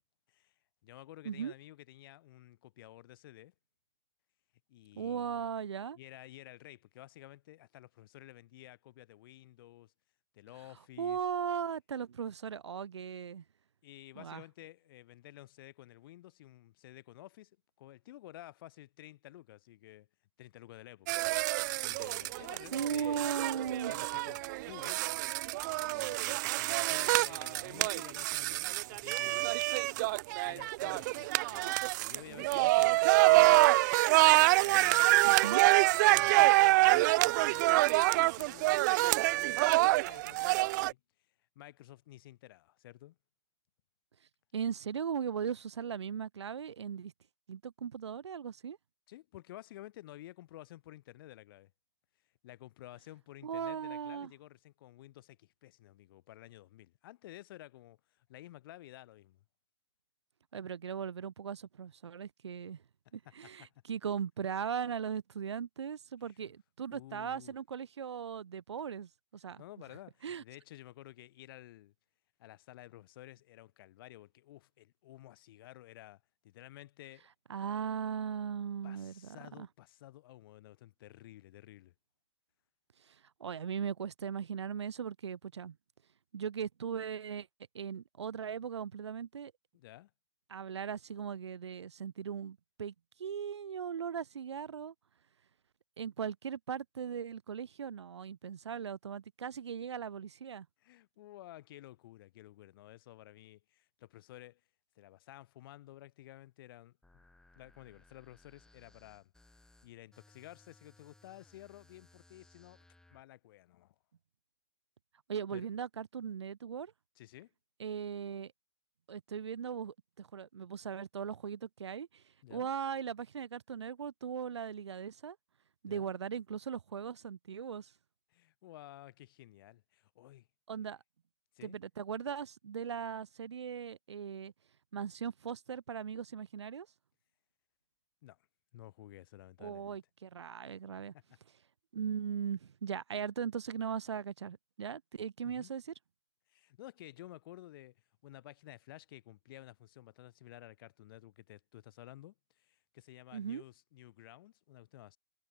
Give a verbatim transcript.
Yo me acuerdo que tenía un Ujú. amigo que tenía un copiador de C D y, Guau, ¿ya? y era, y era el rey, porque básicamente hasta los profesores le vendía copias de Windows, del Office, ¡Guau! Hasta los profesores. Oh, qué. y Guau. básicamente eh, venderle un C D con el Windows y un C D con Office. co- El tipo cobraba fácil treinta lucas, así que treinta lucas de la época. Así que imagínate, Guau. igual, Hey, Mike. Nice say duck, man. Duck. y obviamente Come on! No, I don't want to. I don't want to get in second. I love from third. Start from third. I don't want. Microsoft ni se enteraba, ¿cierto? ¿En serio como que podías usar la misma clave en distintos computadores, algo así? Sí, porque básicamente no había comprobación por internet de la clave. La comprobación por internet de la clave Guau. llegó recién con Windows X P, si no me equivoco, para el año dos mil. Antes de eso era como la misma clave y da lo mismo. Oye, pero quiero volver un poco a esos profesores que, que compraban a los estudiantes, porque tú no estabas en Uh, un colegio de pobres, o sea, no, no, para nada. De hecho, yo me acuerdo que ir al, a la sala de profesores era un calvario, porque uff, el humo a cigarro era literalmente ah, pasado, verdad. pasado a humo. Una cuestión terrible, terrible. Oye, a mí me cuesta imaginarme eso porque, pucha, yo que estuve en otra época completamente, ¿Ya? hablar así como que de sentir un pequeño olor a cigarro en cualquier parte del colegio, no, impensable, automático, casi que llega la policía. ¡Uah! ¡Qué locura, qué locura! No, eso para mí, los profesores se la pasaban fumando prácticamente, eran, la, como digo, la sala de profesores era para ir a intoxicarse, si te gustaba el cigarro, bien por ti, si no, mala cueva nomás. Oye, Pero, volviendo a Cartoon Network, sí, sí, eh, estoy viendo, bu- te juro, me puse a ver todos los jueguitos que hay. ya, ¡Guay! La página de Cartoon Network tuvo la delicadeza de ya. guardar incluso los juegos antiguos. ¡Wow! ¡Qué genial! Hoy, Onda, ¿te, ¿sí? pero ¿te acuerdas de la serie eh, Mansión Foster para amigos imaginarios? No, no jugué eso, ¡Uy, lamentablemente. qué rabia, qué rabia! Mm, ya, hay harto entonces que no vas a cachar. ¿Ya? ¿Qué qué me ibas Ujú. a decir? No, es que yo me acuerdo de una página de Flash que cumplía una función bastante similar al Cartoon Network que te- tú estás hablando, que se llama Ujú. News Newgrounds, una cuestión así.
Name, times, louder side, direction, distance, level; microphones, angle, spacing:
voice 1, 0.8-3.5 4.7-5.5 6.0-9.9 10.3-11.2 13.8-20.1 20.4-21.2 21.8-23.3 23.9-25.0 25.6-29.6 30.4-33.7 34.1-35.5 36.1-41.0 41.5-43.2 49.1-51.7 52.4-59.4 66.2-66.4 66.9-67.5 69.6-71.9 72.4-77.3 78.8-81.9 89.7-90.1 100.8-104.6 105.0-107.0 107.5-109.3 109.8-112.8 113.1-113.9 115.5-115.7 117.2-117.5 122.4-122.7 125.8-126.1 128.3-130.5 131.5-131.8 138.2-138.4 138.7-140.0 141.1-141.2 145.4-145.7 146.5-147.9 148.2-155.2, left 15 dB, 50° left, 8.0 m, -53 dB
voice 2, 5.0-6.0 11.0-13.4 14.2-14.4 22.7-23.9 35.2-35.6 44.5-47.1 47.5-48.8 53.4-54.3 60.5-62.8 63.1-69.6 70.2-70.4 77.5-79.7 83.1-85.8 86.3-87.5 87.7-89.5 90.5-92.9 93.2-94.9 96.0-100.7 115.3-116.9 117.8-118.5 119.1-122.2 122.5-125.4 125.8-127.9 130.7-131.0 131.6-134.5 134.9-136.9 139.6-141.1 141.9-145.8 153.3-153.6, right 7 dB, 75° right, 2.2 m, -38 dB
sound 1, 21.1-40.9, right 19 dB, 40° right, 0.4 m, -26 dB
sound 2, 107.0-113.2, left 2 dB, 5° left, 6.1 m, -64 dB
hypercardioid pair, 125°, 15 cm